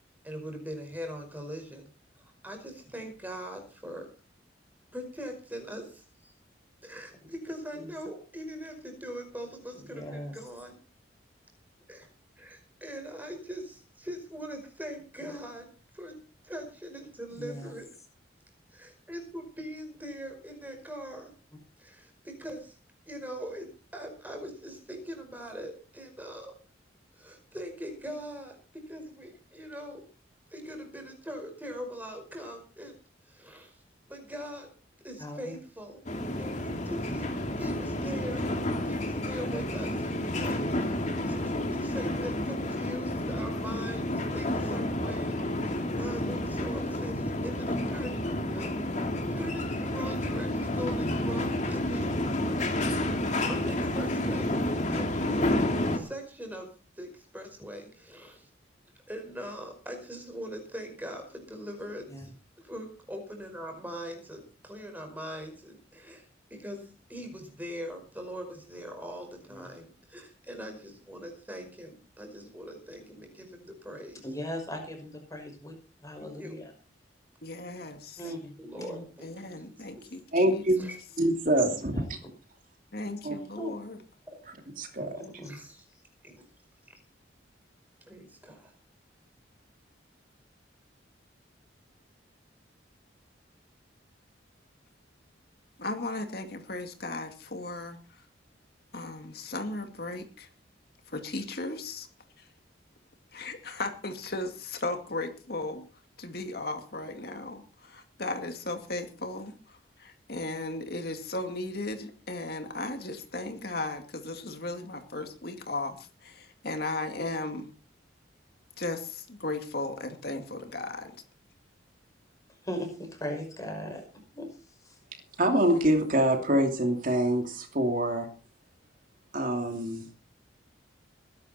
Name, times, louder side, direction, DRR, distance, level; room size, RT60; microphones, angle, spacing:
voice 1, 0.2-1.8 2.2-4.1 4.9-6.3 6.8-10.8 11.9-12.1 12.4-15.7 15.9-16.1 16.4-17.9 18.7-21.3 21.8-22.8 23.1-26.5 27.1-30.0 30.5-33.0 33.2-33.8 34.1-34.7 35.0-36.0 36.3-37.3 37.6-38.5 38.8-40.9 41.2-52.1 53.4-54.5 54.9-55.5 55.9-58.5 59.1-62.3 62.6-74.3 76.2-76.6 78.2-80.1 80.8-81.0 84.3-84.4 85.4-85.8 86.2-86.4 86.9-87.0 88.1-88.7, equal, 10° right, 4 dB, 5.1 m, -42 dB
voice 2, 9.9-10.3 17.3-17.7 35.2-35.5 39.4-39.6 62.1-62.3 69.5-69.6 74.2-75.7 76.0-76.7 78.2-78.5 81.6-82.0 83.5-83.8 85.0-85.6 122.6-124.0 124.3-124.5 124.8-125.0, equal, 20° left, 4 dB, 5.8 m, -38 dB
sound 1, 36.1-56.0, left 1 dB, 40° left, 2.6 m, -30 dB
voice 3, 77.4-78.3 78.7-80.2 80.5-80.6 82.9-84.0 95.8-98.2 98.9-100.5 101.1-102.1 102.4-102.5 103.3-105.9 106.2-117.7 118.8-121.1, left 2 dB, 55° left, 6 dB, 2.3 m, -36 dB
voice 4, 80.3-80.9 81.2-81.9 83.2-83.4 84.8-85.2 125.4-128.3 129.3-130.1, right 1 dB, 45° right, 4 dB, 2.8 m, -25 dB
20.5 x 11.5 x 4.3 m, 0.36 s
head